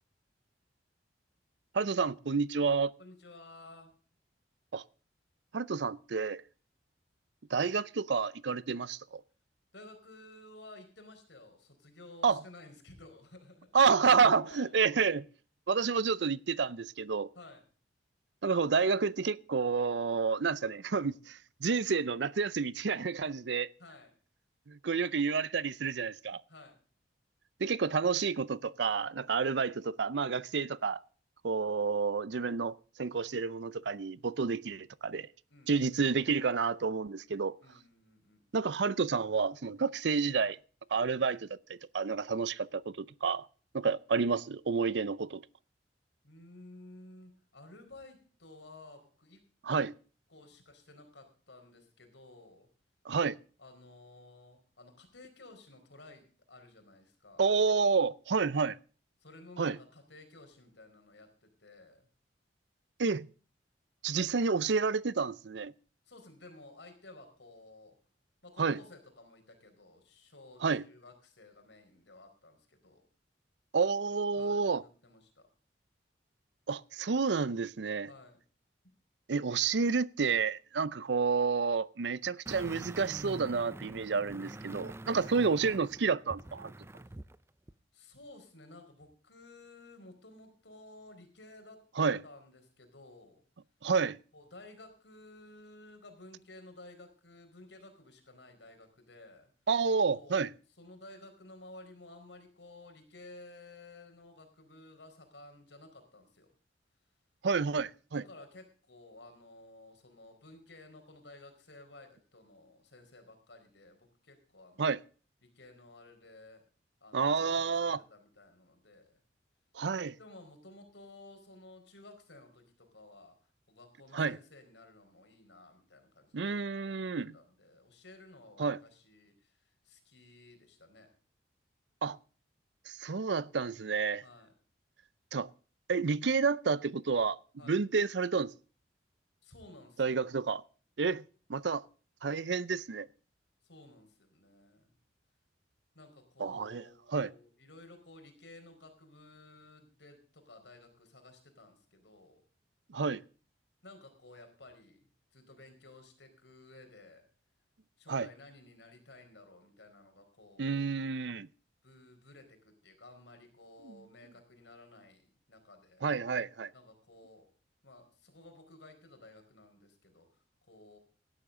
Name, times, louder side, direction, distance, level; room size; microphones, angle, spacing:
voice 1, 1.7-2.9 4.7-4.8 5.5-6.4 7.5-9.2 12.2-12.4 13.7-15.3 15.7-17.3 18.4-23.7 24.7-26.4 27.6-31.0 31.4-35.3 35.7-37.5 38.5-40.6 40.9-41.5 41.9-43.5 43.7-45.4 49.6-49.9 53.1-53.4 57.4-58.8 59.6-59.8 63.0-63.3 64.0-65.7 68.6-68.8 70.6-70.8 73.7-74.8 76.7-78.1 79.3-86.7 92.0-92.2 93.8-94.2 99.7-100.5 107.4-108.2 114.8-115.0 117.1-118.0 119.7-120.2 124.1-124.4 126.3-127.3 128.6-128.8 132.0-132.2 132.9-134.2 135.3-135.5 135.9-137.4 137.7-138.5 140.0-140.6 141.0-141.2 141.5-141.8 142.2-143.1 146.4-146.8 147.1-147.3 152.9-153.2 158.1-158.3 160.6-161.5 166.0-166.7, right 5 dB, 70° right, 0.6 m, -29 dB
voice 2, 3.0-4.0 9.7-13.7 14.4-14.7 17.3-17.6 23.8-24.1 26.5-26.8 29.1-29.7 35.5-36.0 37.6-38.4 46.2-49.4 50.3-52.7 53.6-57.5 59.2-62.1 66.0-68.0 68.4-73.1 74.4-75.5 78.1-78.4 85.0-85.4 87.0-87.1 87.9-91.8 92.2-93.4 94.3-99.5 100.1-100.5 100.8-106.5 108.1-115.0 115.4-116.6 117.0-119.2 120.2-123.4 123.7-131.1 134.2-134.5 137.6-137.8 139.4-140.3 143.6-144.9 145.9-152.4 153.8-155.0 155.3-157.3 158.0-160.8 161.8-166.1 166.7-167.5 167.8-171.0, left 2 dB, 80° left, 4.5 m, -54 dB
sound 1, 82.5-87.4 87.7-87.8, right 1 dB, 15° right, 0.5 m, -45 dB
17.0 x 11.5 x 3.8 m
head